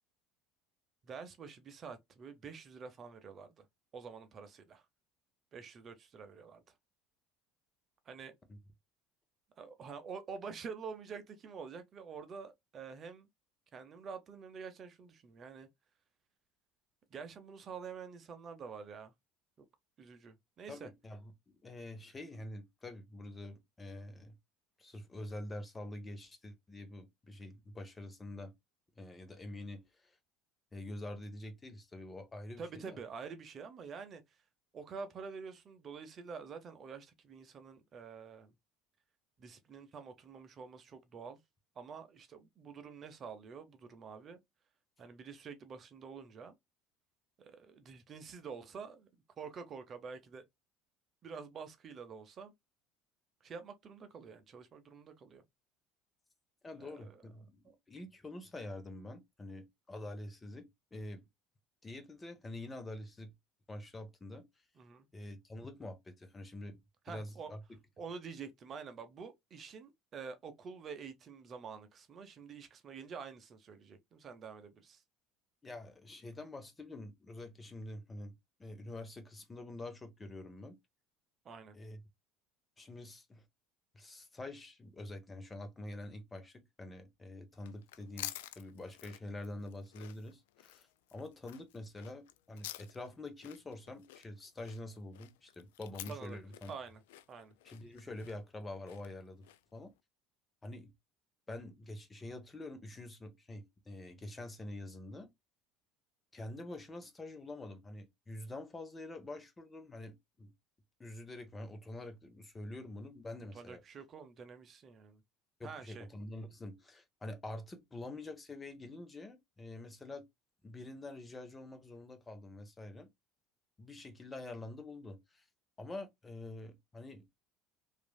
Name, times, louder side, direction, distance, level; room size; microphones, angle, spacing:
voice 1, 1.0-3.7 3.9-4.8 5.5-6.7 8.1-8.3 9.6-13.3 13.7-15.7 17.1-19.1 19.6-19.7 20.0-20.9 32.6-34.4 34.7-38.5 39.4-41.4 41.8-44.4 45.0-46.5 47.4-49.1 49.4-50.4 51.2-52.5 53.4-55.4 56.8-57.2 57.6-57.8 64.8-65.1 67.0-67.5 68.0-75.0 81.4-81.8 96.1-96.4 96.7-97.0 97.3-97.5 113.5-115.2 115.6-116.1, right 5 dB, 40° right, 0.6 m, -47 dB
voice 2, 20.7-24.4 24.8-28.5 29.0-30.2 30.7-33.0 56.6-61.3 61.8-63.3 63.7-64.4 65.1-66.8 67.1-67.6 75.6-78.3 78.6-80.8 81.7-82.0 82.8-83.4 83.9-96.7 97.6-99.5 99.7-99.9 100.6-100.9 101.5-105.3 106.3-110.5 111.0-113.8 115.6-120.3 120.6-123.1 123.8-125.4 125.8-127.2, left 2 dB, 20° left, 0.9 m, -46 dB
sound 1, 87.5-99.8, left 13 dB, 85° left, 0.3 m, -50 dB
3.0 x 2.5 x 2.2 m
supercardioid pair, 90°, 0 cm